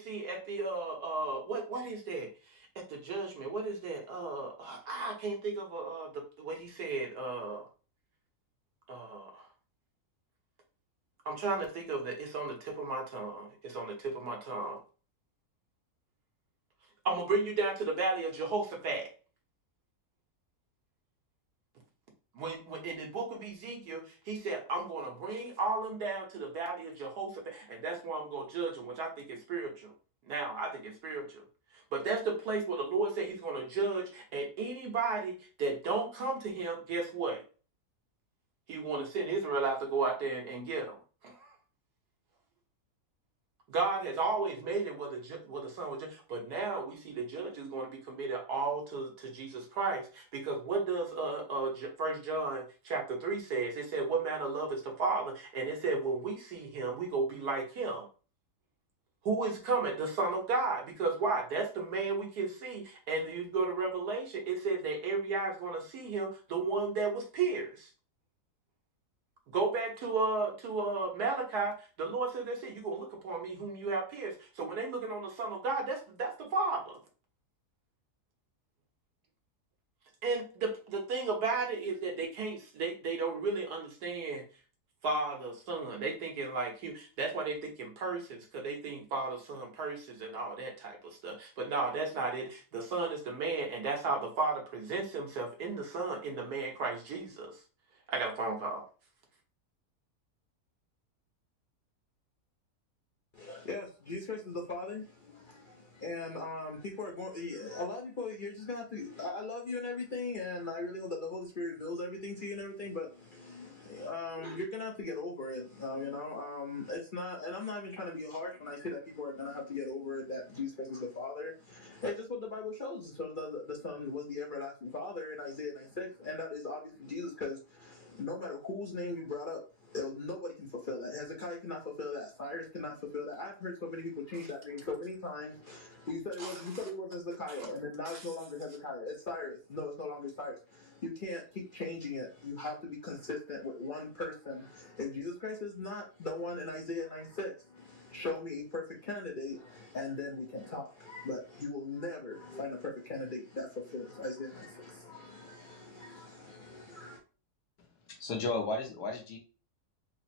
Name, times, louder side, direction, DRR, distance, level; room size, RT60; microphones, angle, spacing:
voice 1, 0.0-7.7 8.9-9.5 11.3-14.8 17.0-19.1 22.3-29.9 30.2-31.4 31.9-37.4 38.7-41.0 41.2-41.5 43.7-58.1 59.2-67.9 69.5-77.0 80.2-84.4 85.0-97.5 98.1-98.8 136.4-136.5, right 3 dB, 75° right, 1 dB, 1.6 m, -34 dB
voice 2, 103.3-157.2, left 3 dB, 50° left, -1 dB, 0.6 m, -39 dB
voice 3, 158.2-159.4, left 3 dB, 85° left, 3 dB, 1.5 m, -33 dB
3.9 x 2.0 x 4.1 m, 0.36 s
omnidirectional pair, 1.7 m